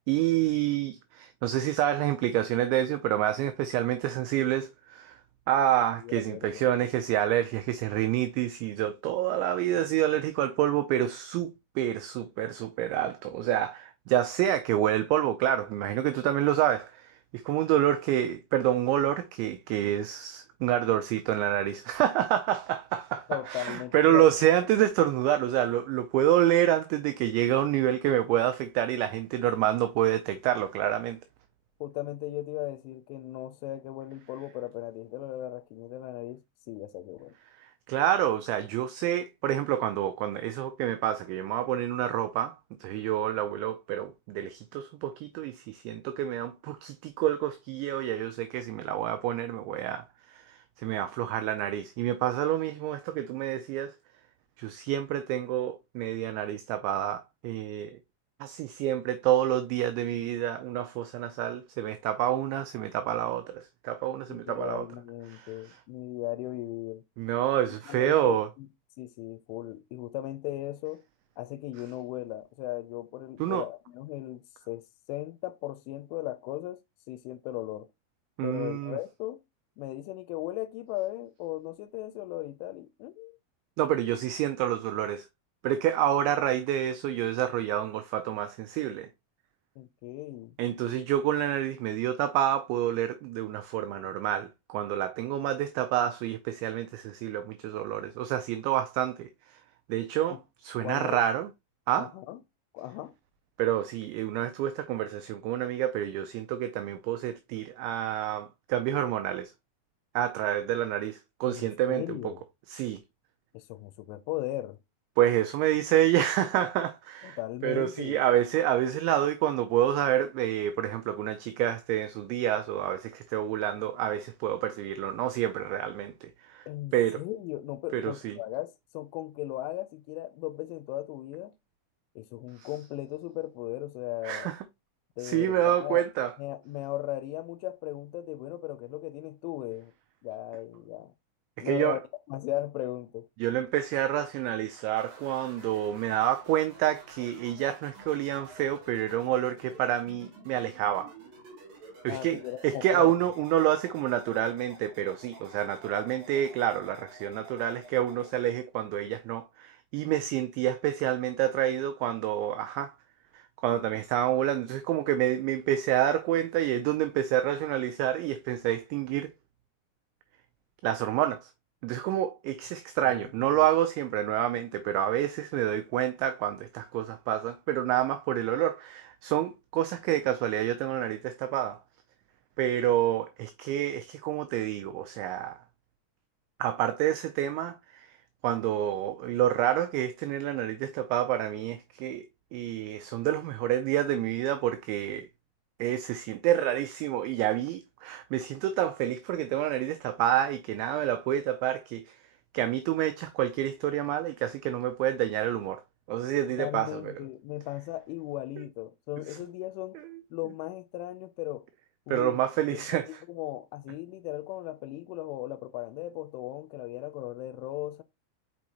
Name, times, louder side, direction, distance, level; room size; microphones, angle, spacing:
voice 1, 0.1-5.2 5.5-31.2 37.6-42.5 42.8-54.0 54.6-58.0 58.4-64.9 65.3-65.8 67.2-68.5 73.4-73.7 78.4-79.0 83.8-85.3 85.6-89.1 90.6-99.3 99.9-101.5 101.9-102.1 103.6-109.5 110.2-112.3 112.7-113.0 115.2-126.7 126.9-127.2 127.9-128.4 132.6-132.7 134.2-134.6 135.2-136.3 141.6-142.0 143.4-151.1 152.0-162.9 163.3-169.3 170.8-171.5 171.8-181.8 182.6-185.6 186.6-188.1 188.4-192.3 192.5-195.3 195.8-202.2 202.5-205.8 206.1-207.1 210.0-210.2 212.1-213.2, right 12 dB, 85° right, 2.6 m, -28 dB
voice 2, 6.0-6.6 23.3-24.5 31.8-36.4 36.7-37.3 64.3-67.0 67.7-68.7 69.0-71.0 71.4-76.8 77.1-77.9 78.4-79.4 79.8-83.4 89.8-90.6 100.3-100.4 100.8-101.2 102.0-102.4 102.7-103.1 111.5-112.4 113.5-114.8 117.2-118.2 126.7-131.5 132.2-134.5 135.2-136.1 136.4-139.9 140.2-141.1 141.6-142.0 142.3-143.3 152.1-153.2 173.0-173.7 206.6-210.0 210.3-211.7 212.1-212.4 212.7-218.0, left 16 dB, 85° left, 2.9 m, -37 dB
sound 1, 145.0-158.6, right 2 dB, 60° right, 1.9 m, -50 dB
6.1 x 6.1 x 2.8 m
omnidirectional pair, 5.8 m